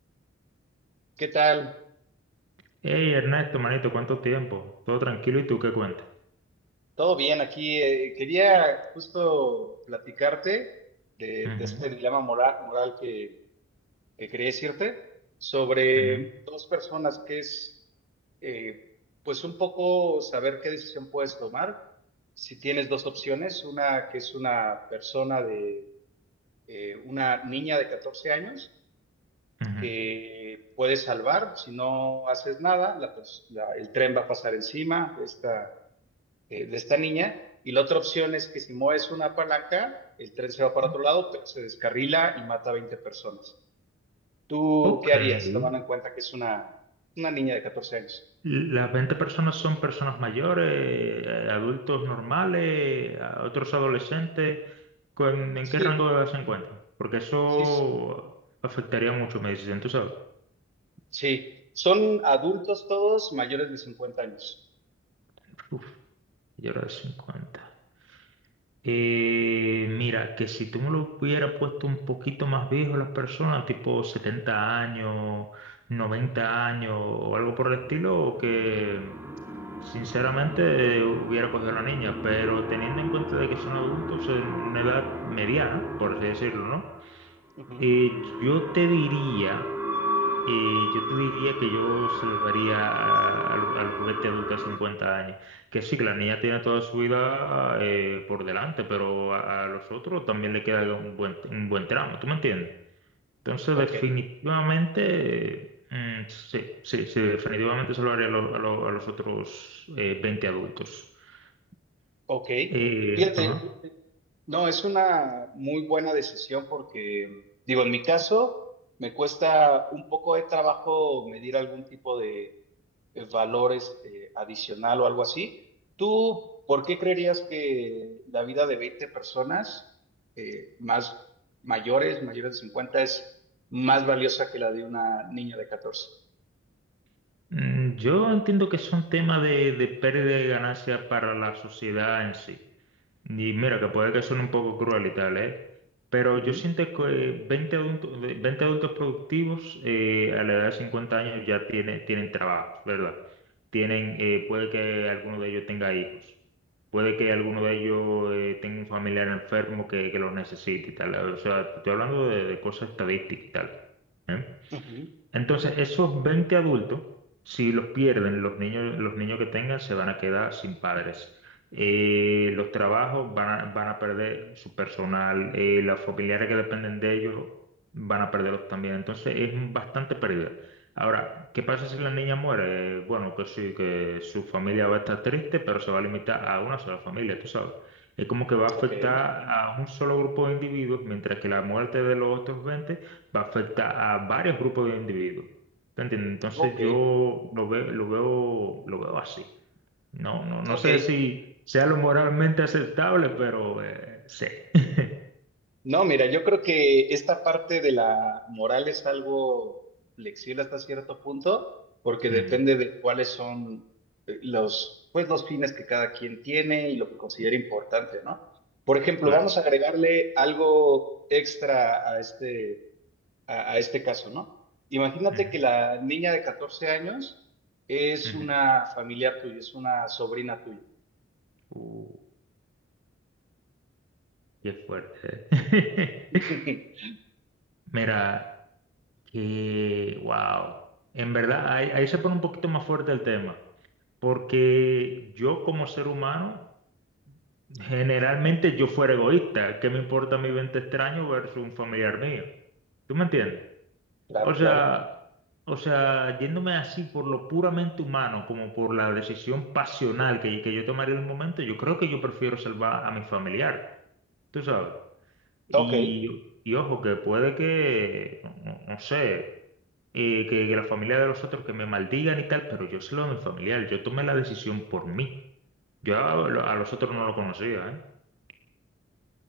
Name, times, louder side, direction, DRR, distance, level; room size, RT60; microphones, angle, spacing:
voice 1, 1.2-1.7 7.0-10.7 11.2-13.3 14.2-14.9 15.4-17.7 18.4-18.7 19.3-21.7 22.4-25.8 26.7-28.7 29.8-35.7 36.5-37.3 37.6-39.9 40.2-43.4 44.5-46.7 47.2-48.2 55.8-55.9 57.6-57.8 61.1-61.4 61.8-64.5 87.7-87.8 103.7-104.1 112.3-112.7 113.2-113.5 114.5-117.4 117.7-118.5 119.0-122.5 123.2-125.5 126.0-126.4 126.7-129.8 130.4-131.1 131.6-133.2 133.7-136.1 146.3-146.6 164.7-165.1 188.9-189.1 196.6-197.0 200.7-201.0 205.8-209.7 210.2-211.6 212.0-213.8 214.3-214.9 215.1-218.4 218.9-221.0 221.3-222.8 223.5-224.4 224.9-227.3 227.9-230.8 236.5-237.2 254.3-254.8 265.7-266.1, right 3 dB, 35° right, 12 dB, 1.5 m, -26 dB
voice 2, 2.8-5.9 11.4-11.8 16.0-16.2 29.6-29.9 44.8-45.7 48.4-54.8 55.2-56.7 57.0-58.3 58.6-60.1 65.7-65.9 66.6-67.7 68.8-79.1 79.8-87.3 87.8-89.6 90.5-102.7 103.4-105.6 105.9-111.0 111.3-111.4 112.7-113.6 137.5-142.6 143.3-145.5 146.1-153.2 153.7-156.1 156.9-163.7 164.3-165.0 165.3-167.0 167.5-177.5 177.9-180.5 181.0-187.7 188.2-195.4 196.0-199.4 200.1-201.3 201.7-205.1 212.3-212.5 219.3-219.4 225.3-225.4 228.2-228.4 231.7-232.0 234.6-236.1 236.3-236.7 237.9-238.4 239.3-240.7 241.1-243.5 244.2-246.6 247.7-252.4 253.1-253.6 254.4-255.1 255.7-263.8 264.5-264.9 265.8-266.4 266.7-269.4 270.1-275.3 276.0-278.0, right 3 dB, 90° right, 8 dB, 1.6 m, -26 dB
sound 1, 77.8-87.0 87.7-94.8, equal, 10° right, 2.5 m, -32 dB
22.5 x 20.0 x 7.3 m, 0.67 s
head